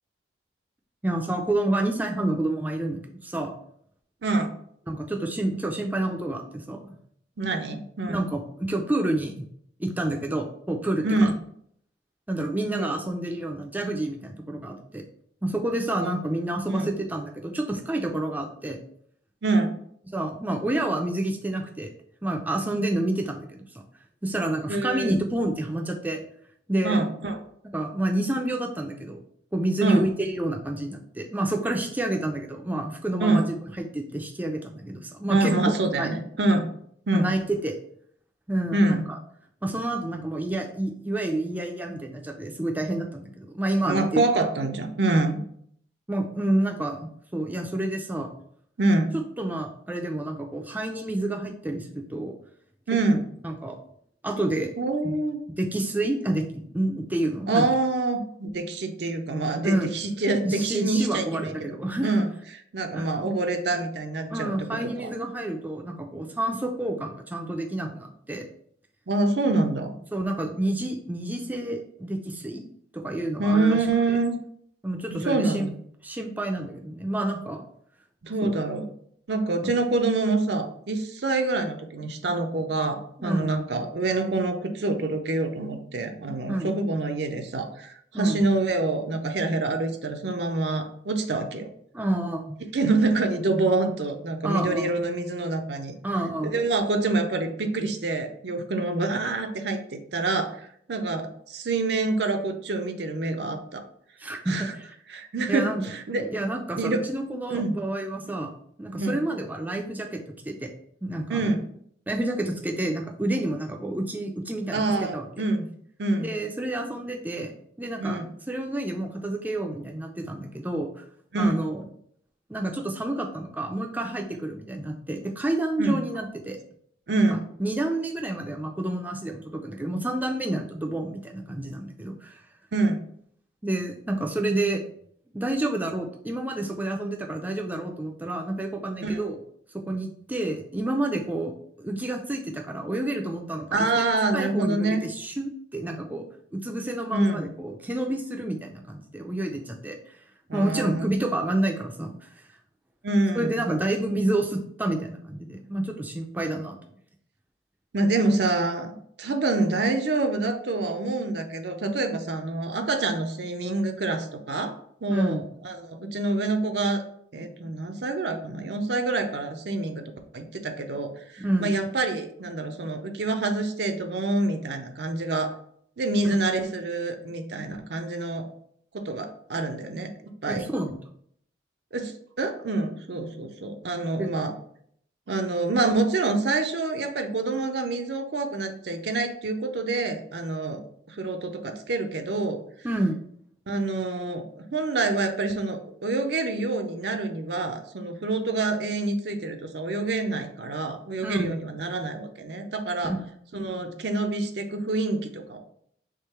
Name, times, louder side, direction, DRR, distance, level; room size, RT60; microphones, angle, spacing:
voice 1, 1.0-3.5 4.9-7.0 8.1-9.4 9.8-11.3 12.3-15.0 15.4-18.8 20.1-21.9 22.2-23.8 24.2-26.2 26.7-27.0 27.7-29.2 29.5-36.1 37.1-37.8 38.5-39.2 39.6-44.0 46.1-48.3 49.4-52.3 53.4-53.8 54.2-54.7 55.0-55.2 55.5-57.7 59.6-59.9 60.4-62.2 62.9-63.3 64.3-68.5 70.1-72.6 72.9-73.8 74.8-75.7 76.0-77.6 78.4-78.5 83.2-83.5 86.5-86.7 88.1-88.4 91.9-92.6 94.4-94.9 96.0-96.5 104.2-104.9 105.5-105.8 106.3-108.5 108.8-110.7 111.0-111.6 112.1-114.9 115.1-115.4 116.2-117.5 117.8-118.2 118.5-121.0 121.4-121.8 122.5-126.6 127.2-127.3 127.6-132.4 133.6-134.8 135.3-139.4 139.7-146.3 146.5-150.2 150.5-152.4 153.3-156.8 165.1-165.4 171.4-171.7 176.2-176.4 180.5-181.0 184.2-184.3 192.8-193.2 201.2-201.5 203.1-203.2, right 1 dB, 10° right, 2 dB, 0.4 m, -29 dB
voice 2, 7.4-8.3 11.0-11.3 12.8-12.9 16.0-16.1 16.7-16.9 19.4-19.8 24.7-25.2 26.8-27.4 29.8-30.1 33.2-33.5 35.3-36.7 37.1-37.3 38.7-39.0 43.9-45.4 48.8-49.1 52.9-53.3 54.8-55.4 57.5-61.7 62.0-62.3 62.7-64.5 65.0-65.1 69.1-69.9 73.4-74.4 75.1-75.7 78.2-78.9 79.3-91.7 92.7-95.9 96.4-103.8 104.5-104.7 105.1-106.3 106.8-107.0 107.5-107.8 109.0-109.2 111.3-111.7 114.7-115.7 116.0-116.3 118.0-118.3 121.3-121.6 125.8-126.0 127.1-127.5 132.7-133.0 139.0-139.2 143.7-145.0 147.1-147.5 150.5-151.1 153.0-153.6 157.9-164.7 165.0-167.0 167.3-170.0 170.3-175.5 176.0-178.5 178.9-180.1 180.4-180.6 181.9-184.5 185.3-190.8 191.1-192.6 193.7-203.1 203.5-205.6, right 2 dB, 70° right, 5 dB, 0.6 m, -26 dB
3.7 x 3.2 x 4.2 m, 0.65 s
head